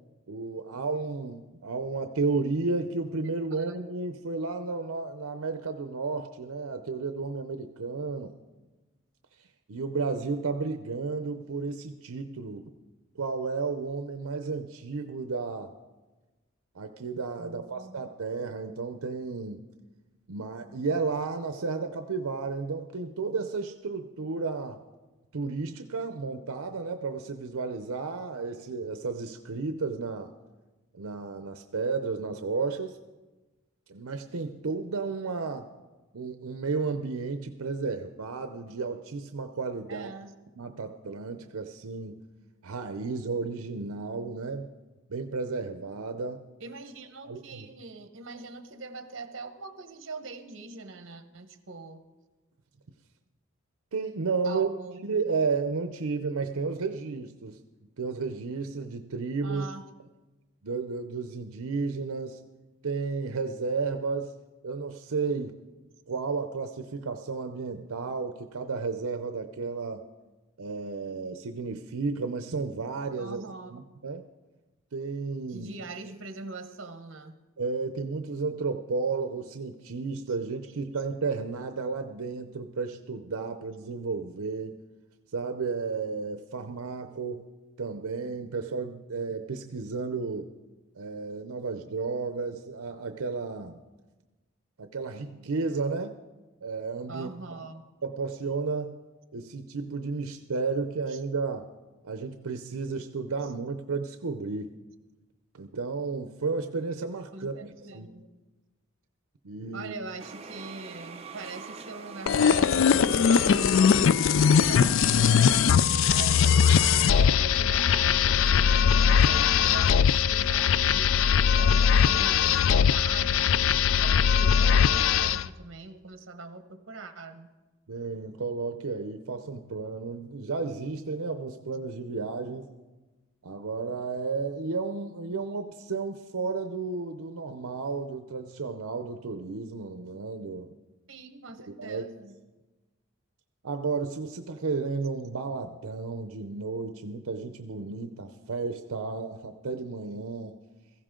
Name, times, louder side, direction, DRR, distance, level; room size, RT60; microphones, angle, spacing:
voice 1, 0.3-8.3 9.7-12.6 13.2-15.7 16.7-19.6 20.3-24.8 25.3-30.3 30.9-33.0 33.9-35.7 36.1-40.1 40.6-42.2 42.6-44.7 45.1-46.4 47.2-47.7 53.9-54.7 55.0-57.6 58.0-59.6 60.6-62.4 62.8-64.3 64.6-65.6 66.1-70.1 70.6-73.4 73.7-74.2 74.9-75.7 77.6-84.8 85.3-87.5 87.8-90.5 91.0-93.8 94.8-96.1 96.6-97.6 98.0-99.0 99.3-101.7 102.0-104.7 105.5-107.5 107.9-108.1 109.4-109.9 115.1-115.4 127.9-132.7 133.4-140.7 141.7-142.0 143.6-150.5, right 4 dB, 85° right, 7 dB, 0.7 m, -32 dB
voice 2, 17.4-17.9 39.9-40.3 46.6-52.0 54.4-55.0 59.4-59.8 73.2-73.8 75.5-77.4 97.1-97.8 101.1-101.2 103.4-103.5 107.3-108.3 109.7-115.5 116.1-121.3 121.6-127.5 141.1-142.3, right 3 dB, 60° right, 8 dB, 1.2 m, -42 dB
sound 1, 110.2-115.6, right 4 dB, 30° right, 0.7 m, -43 dB
sound 2, 112.3-125.5, left 7 dB, 65° left, 0.4 m, -21 dB
16.0 x 15.0 x 3.8 m, 1.2 s
head